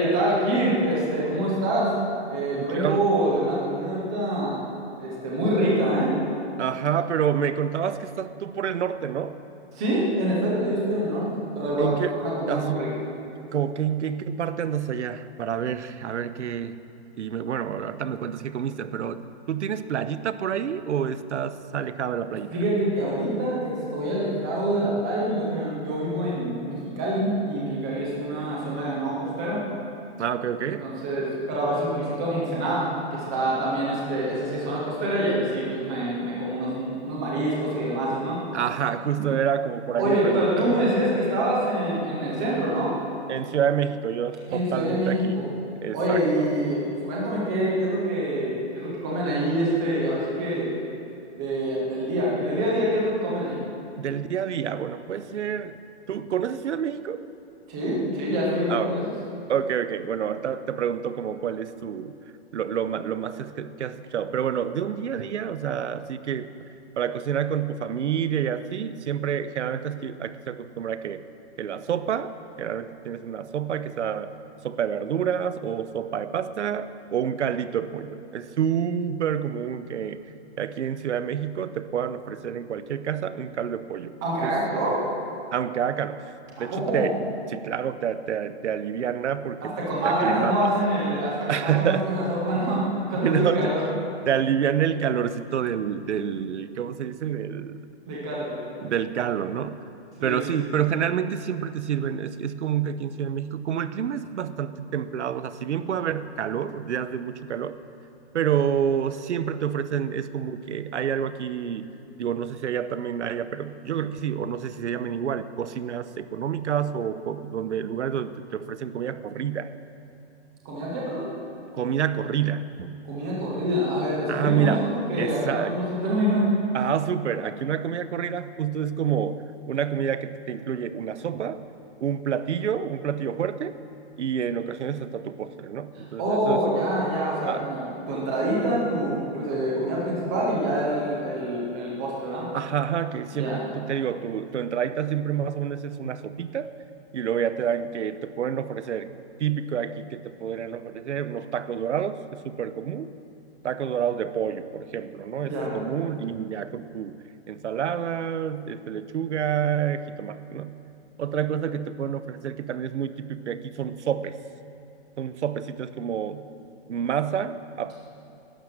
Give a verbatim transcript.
estar aquí este, ¿cómo estás? Eh, ¿Qué on- vengo de una comida ahorita este, muy rica, ¿eh? Ajá, pero me contabas que estás tú por el norte, ¿no? Sí, en efecto, yo estoy en el norte, pero de ¿En Guadalajara, una qué, comida muy as- rica. como que en qué, en qué parte andas allá? Para ver, a ver qué, y me- bueno, ahorita me cuentas qué comiste, pero ¿tú tienes playita por ahí o estás alejado de la playita? Fíjate que ahorita estoy alejado de la playa, yo, real- yo vivo en Mexicali y Mexicali es una zona no costera, Ah, ok, ok. entonces, pero a veces visito Ensenada, que está también, este, esa sí es zona costera y ahí sí, pues me, me como unos, unos mariscos y demás, ¿no? Ajá, justo era como por ahí mi Oye, pero tú me pregunta. decías que estabas en, en el centro, ¿no? En Ciudad de México, yo En Ciudad de totalmente aquí. México. Oye, Exacto. y pues cuéntame qué, qué es lo que, qué es lo que comen ahí, este, ahora sí que de, del día, de día a día, ¿qué es lo que comen ahí? Del día a día, bueno, puede ser. ¿Tú conoces Ciudad de México? Sí, sí, ya fui un par de Ah, veces. ok, ok. Bueno, ahorita te pregunto como cuál es tu, lo, lo, ma- lo más es que, que has escuchado. Pero bueno, de un día a día, o sea, así que para cocinar con tu familia y así, siempre, generalmente aquí, aquí se acostumbra que, que la sopa, generalmente tienes una sopa que sea sopa de verduras o sopa de pasta o un caldito de pollo. Es súper común que aquí en Ciudad de México te puedan ofrecer en cualquier casa un caldo de pollo. Aunque haga Es calor. aunque hagan. De ¿A hecho, poco? te, sí, claro, te, te, te aliviana porque Hasta pues, con te más ganas, ¿no? Hacen aclimatas. el, hasta con más ganas hacen la sopa, ¿no? Cuando hace No, te, calor. te aliviana el calorcito del, del, ¿cómo se dice? Del, De caldo. del caldo, ¿no? Pero Sí. sí, pero generalmente siempre te sirven, es, es común que aquí en Ciudad de México, como el clima es bastante templado, o sea, si bien puede haber calor, días de mucho calor, pero siempre te ofrecen, es como que hay algo aquí, digo, no sé si allá también haya, pero yo creo que sí, o no sé si se llaman igual, cocinas económicas o co- donde, lugares donde te ofrecen comida corrida, ¿Comida qué, perdón? comida corrida. Comida corrida. A ver, Ah, descríbeme eso mira, porque acá no esa, es un término. ah, súper. Aquí una comida corrida justo es como una comida que te incluye una sopa, un platillo, un platillo fuerte y en ocasiones hasta tu postre, ¿no? Entonces eso Oh, es, ya, ya, o sea, ah, como tu entradita, tu pues, eh, comida principal y ya el, el, el postre, ¿no? ajá, ajá, que siempre, Ya. te te digo, tu, tu entradita siempre más o menos es una sopita y luego ya te dan que te pueden ofrecer, típico de aquí que te podrían ofrecer unos tacos dorados, es súper común, tacos dorados de pollo, por ejemplo, ¿no? Eso es Ya. común y ya con tu ensalada, este, lechuga, jitomate, ¿no? Otra cosa que te pueden ofrecer que también es muy típico de aquí son sopes, son sopecitos como masa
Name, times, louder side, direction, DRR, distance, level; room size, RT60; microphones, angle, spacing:
voice 1, 0.0-2.0 2.3-4.6 5.0-6.2 9.7-12.9 22.5-29.6 30.8-38.4 40.0-42.9 44.5-45.5 45.9-50.8 51.4-53.6 57.7-59.1 84.2-85.0 86.6-87.1 89.6-93.9 98.1-98.6 100.2-100.5 120.6-121.3 123.0-126.5 136.2-142.5 143.3-143.7 155.5-155.7, right 1 dB, 5° right, -5 dB, 0.4 m, -26 dB
voice 2, 2.6-3.1 6.6-9.4 11.8-12.2 12.5-12.9 13.5-16.8 17.2-22.6 30.2-30.9 38.5-40.8 43.3-45.4 45.8-46.5 54.0-55.8 56.1-57.3 58.7-59.0 59.5-62.2 62.5-66.5 67.0-71.2 71.6-74.4 74.6-80.2 80.6-84.1 84.4-84.5 85.5-86.3 86.6-87.2 87.5-89.8 90.0-90.7 91.5-92.1 93.2-93.7 94.3-97.9 98.8-99.8 100.2-107.8 108.3-111.9 112.2-119.7 121.7-123.0 124.3-124.9 125.2-125.8 126.7-131.7 132.0-133.7 134.2-136.6 137.5-137.7 142.5-146.7 147.1-149.1 149.4-153.1 153.6-157.2 157.5-160.7 161.2-164.4 165.2-166.4 166.9-167.9, right 8 dB, 85° right, 13 dB, 0.9 m, -28 dB
18.0 x 11.5 x 6.5 m, 2.7 s
hypercardioid pair, 170°, 34 cm